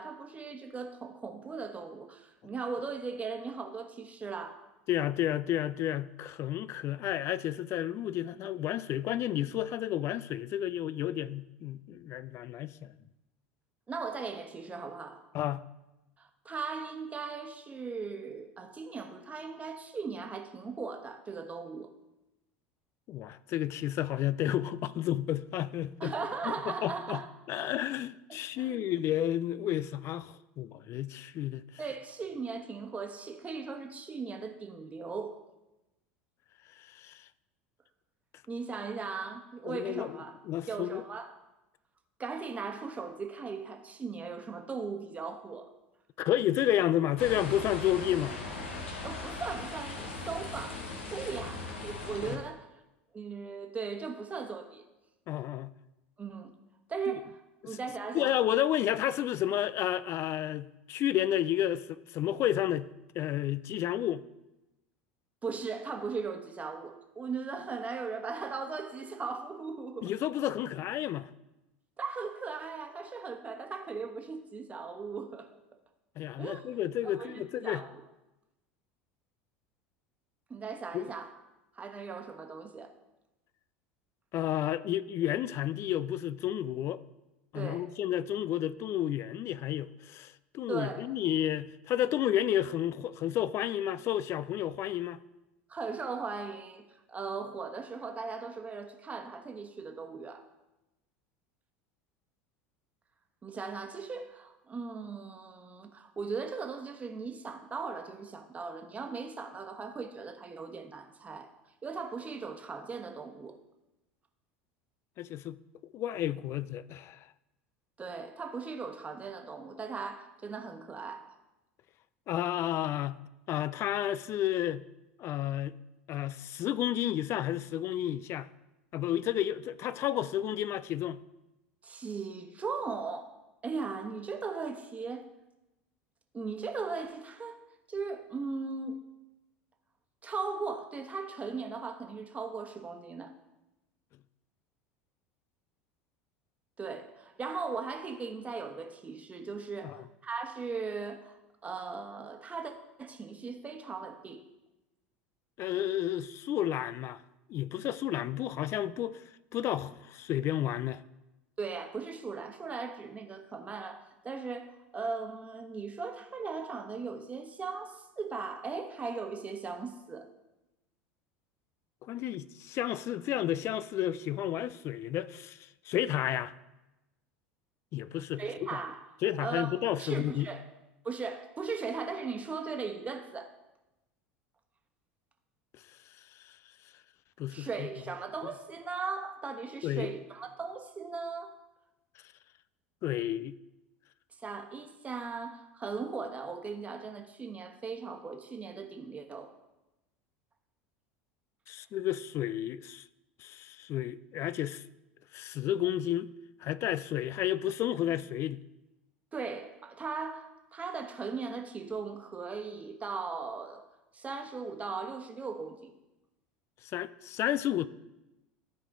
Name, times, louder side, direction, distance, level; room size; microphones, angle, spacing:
voice 1, 0.0-4.6 13.9-15.2 16.2-21.9 26.0-27.3 27.6-27.8 28.3-28.8 31.8-35.4 38.5-40.4 40.7-41.3 42.2-45.7 49.0-52.7 53.1-54.8 56.2-56.5 56.9-57.4 57.6-58.3 65.4-70.1 72.0-75.5 76.4-78.0 80.5-81.3 81.7-82.9 87.5-87.8 90.7-91.1 95.7-96.8 97.1-100.4 103.4-111.5 111.8-113.5 118.0-121.3 131.8-133.4 133.6-135.3 136.3-137.6 137.9-139.0 140.2-143.3 146.8-151.4 151.6-152.7 153.0-154.4 161.6-170.3 178.4-179.0 179.4-180.6 181.0-183.5 187.5-191.5 194.4-199.5 209.3-213.8 214.1-215.9, right 4 dB, 25° right, 1.3 m, -38 dB
voice 2, 4.9-12.9 15.3-15.6 23.1-26.1 26.5-27.2 27.5-31.6 36.8-37.3 39.6-41.0 46.2-48.4 52.2-52.4 55.3-55.7 57.1-57.2 58.1-62.9 63.1-64.2 70.0-71.3 76.2-77.8 80.9-81.1 84.3-87.0 87.5-95.2 115.2-115.6 115.9-117.2 122.3-123.2 123.5-124.8 125.2-125.8 126.1-128.5 128.9-131.2 149.8-150.0 155.6-157.2 157.5-159.2 159.5-161.0 172.0-176.5 177.9-178.8 179.2-180.5 186.4-186.6 187.4-187.9 189.8-190.1 193.0-193.6 201.7-203.0 203.4-204.8 205.3-206.3 206.6-208.6 216.8-217.9, left 12 dB, 45° left, 0.4 m, -31 dB
sound 1, 47.2-52.4, left 3 dB, 80° left, 1.4 m, -39 dB
13.5 x 4.8 x 3.8 m
figure-of-eight pair, 75°, 6 cm